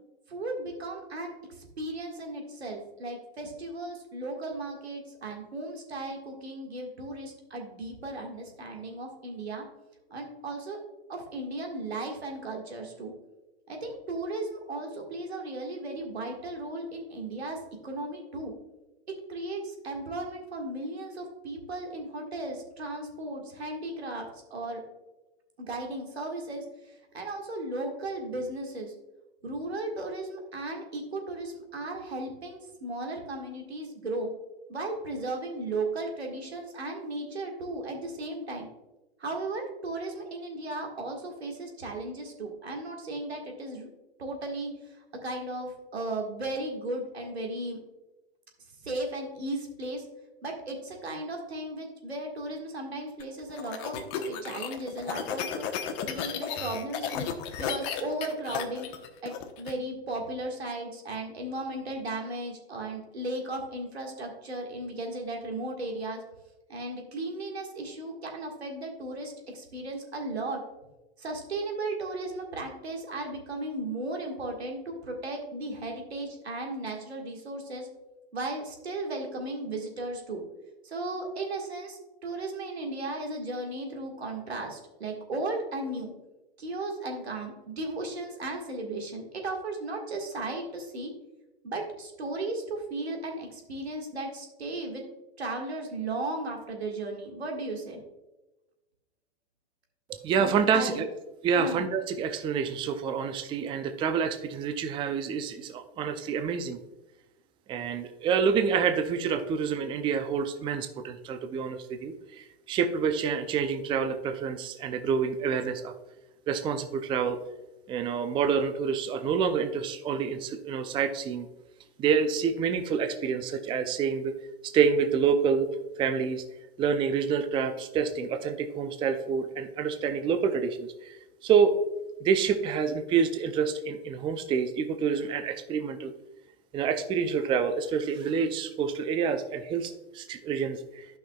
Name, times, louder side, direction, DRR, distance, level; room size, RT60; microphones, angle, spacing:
voice 1, 0.3-9.6 10.1-10.8 11.1-13.1 13.7-18.5 19.3-24.8 25.6-28.9 29.4-34.3 34.7-38.7 39.2-43.9 44.2-44.7 45.2-47.8 48.8-50.1 50.4-57.3 57.6-58.9 59.2-66.2 66.7-70.6 71.2-77.9 78.3-80.4 80.8-86.1 86.6-91.1 91.6-95.0 95.4-98.0 100.4-101.0 101.6-101.8, right 2 dB, 85° right, 2 dB, 1.8 m, -35 dB
sound 1, 53.2-59.7, left 8 dB, 45° left, 1.0 m, -34 dB
voice 2, 100.1-101.0 101.4-106.8 107.7-115.9 116.5-117.4 117.9-121.5 122.0-124.3 124.6-125.7 126.0-126.4 126.8-131.2 131.4-131.7 132.2-136.1 136.7-141.1, right 6 dB, 15° right, 9 dB, 0.4 m, -27 dB
12.5 x 5.6 x 2.3 m, 1.0 s
hypercardioid pair, 105°, 31 cm